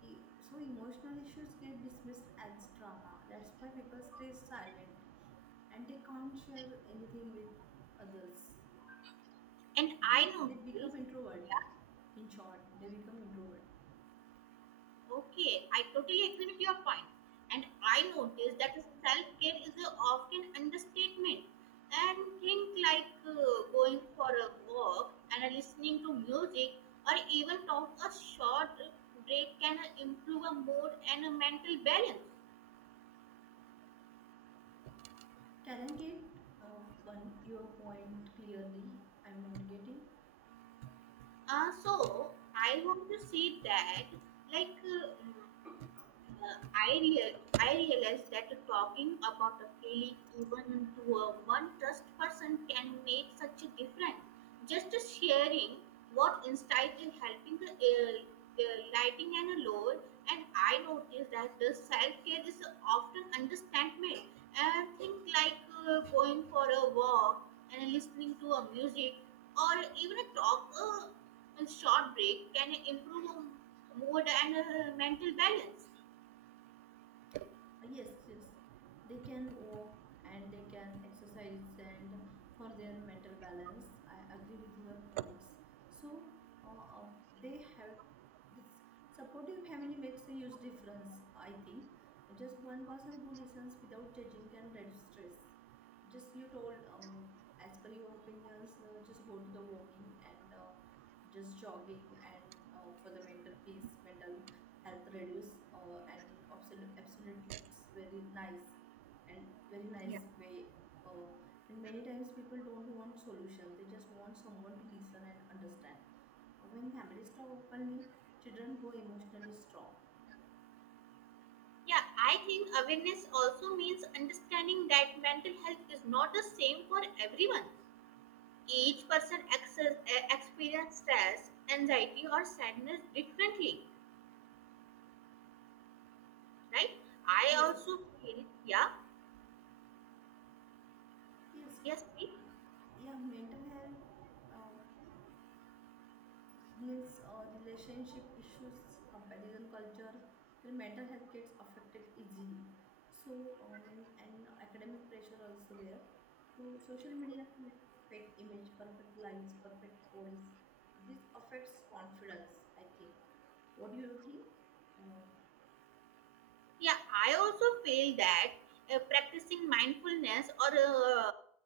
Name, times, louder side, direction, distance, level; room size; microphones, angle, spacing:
voice 1, 0.0-5.1 5.5-7.7 8.0-8.5 8.8-9.2 10.0-11.6 12.2-13.7 18.3-19.1 23.7-23.8 35.6-40.1 42.6-42.7 45.6-46.1 46.4-46.7 50.0-50.1 77.8-85.5 85.9-88.0 88.5-88.8 89.1-95.4 96.0-108.7 109.3-110.7 111.0-116.1 116.6-118.1 118.4-120.0 137.5-137.8 141.5-141.8 142.4-142.5 143.0-144.1 144.5-144.9 146.5-150.4 150.6-152.9 153.1-156.1 156.6-160.6 161.0-163.2 163.7-164.6 165.0-165.4, right 1 dB, 15° right, 2.3 m, -52 dB
voice 2, 9.8-10.5 10.7-10.9 11.5-11.6 15.1-17.0 17.5-18.7 19.0-20.7 21.0-21.4 21.9-26.7 27.1-28.7 29.3-32.2 41.5-42.3 42.5-44.0 44.5-45.3 46.4-49.5 49.8-53.5 53.8-54.2 54.7-55.7 56.1-58.2 58.6-60.0 60.3-64.2 64.5-67.4 67.7-69.1 69.6-71.1 71.6-73.5 74.0-75.7 107.5-107.6 110.1-110.2 121.9-125.8 126.0-127.6 128.7-131.4 131.7-133.8 136.7-136.9 137.3-138.0 138.2-138.9 141.8-142.3 166.8-168.5 168.9-171.3, right 16 dB, 90° right, 0.7 m, -35 dB
17.5 x 9.0 x 4.1 m
supercardioid pair, 100°, 7 cm